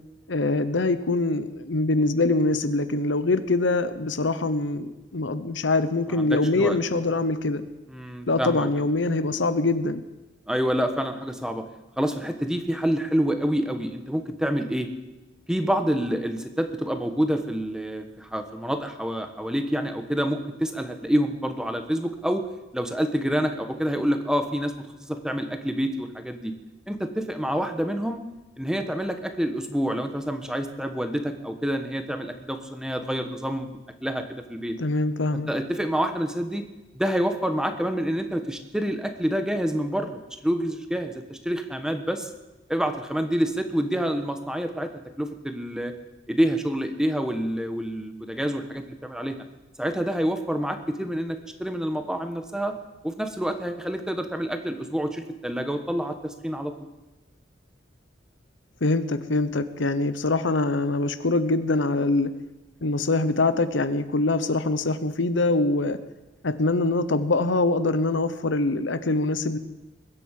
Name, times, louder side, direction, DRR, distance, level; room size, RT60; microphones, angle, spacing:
voice 1, 0.3-7.6 8.3-10.0 34.8-35.5 58.8-62.3 62.8-66.0 66.4-69.6, left 2 dB, 75° left, 13 dB, 0.9 m, -24 dB
voice 2, 6.1-6.8 7.9-8.7 10.5-11.6 12.0-14.9 15.5-22.4 22.7-24.7 25.0-26.5 26.9-28.2 28.6-34.7 35.3-36.6 36.9-42.3 42.7-44.9 45.2-45.9 46.3-49.3 49.8-52.7 53.0-56.7, equal, 5° right, 7 dB, 1.2 m, -27 dB
21.5 x 7.9 x 7.6 m, 1.1 s
head